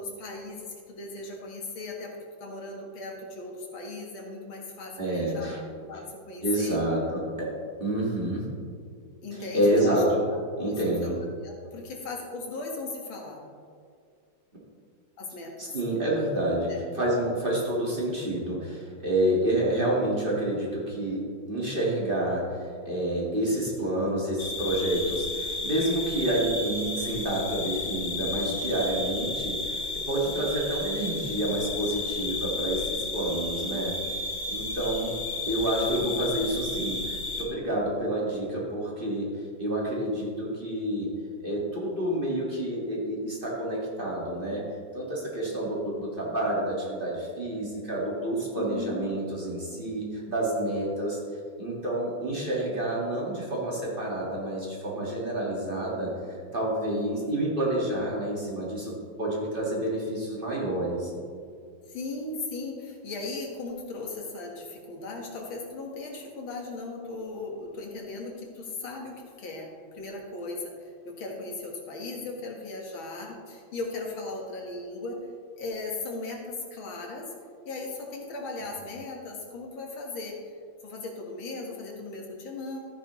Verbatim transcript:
os países que tu deseja conhecer, até porque tu tá morando perto de outros países, é muito mais fácil É, viajar, muito fácil conhecer. exato. Uhum. Entende? É, Então, exato, esse é o entendo. porque faz os dois vão se falar as metas, Sim, é verdade, né. faz mu faz todo o sentido. Eh, e re realmente eu acredito que enxergar, eh, esses planos, esses projetos, mesmo que aí em sem data definida, mas diariamente, pode trazer até uma energia mais positiva para esses planos, né. Então, eu acho que eu vou fazer isso sim. Muito obrigado pela dica, porque eu acredito que, eh, tudo meio que e e está conectado, né. Tanto essa questão do do do trabalho, da atividade física, do dos Uhum. planejamentos em si, das metas. Então, enxergar não de forma separada, mas de forma generalizada, talvez e me planejar, né, em cima disso, pode me trazer benefícios maiores. Sim, sim. E aí, como tu trouxe essa dificuldade, talvez tu não tenha dificuldade não, eu tô eu tô entendendo que tu sabe o que tu quer, primeira coisa, eu quero conhecer outros países, eu quero viajar, e eu quero falar outra língua, eh, são metas claras, e aí só tem que trabalhar as metas, como tu vai fazer. Vou fazer todo mês, vou fazer todo mês no dia, não.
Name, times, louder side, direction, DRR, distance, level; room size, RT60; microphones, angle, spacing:
voice 1, 0.0-5.6 5.9-6.8 9.2-10.0 10.6-10.8 11.0-11.1 11.4-13.4 15.2-15.5 16.7-16.8 17.2-17.3 30.2-30.6 35.9-36.1 48.5-49.1 56.9-57.4 61.9-75.2 75.6-77.3 77.6-80.5 80.8-82.8, left 3 dB, 85° left, 0 dB, 2.4 m, -37 dB
voice 2, 5.0-5.6 6.4-7.5 7.8-8.4 9.3-10.2 10.6-11.2 15.6-21.2 21.5-33.9 34.5-35.1 35.5-39.3 39.6-41.1 41.4-44.6 44.9-51.2 51.6-56.1 56.5-58.9 59.2-61.1, right 1 dB, 25° right, -5 dB, 2.0 m, -28 dB
sound 1, 24.4-37.4, left 3 dB, 50° left, 1.6 m, -33 dB
13.0 x 9.7 x 3.1 m, 2.2 s
omnidirectional pair, 2.1 m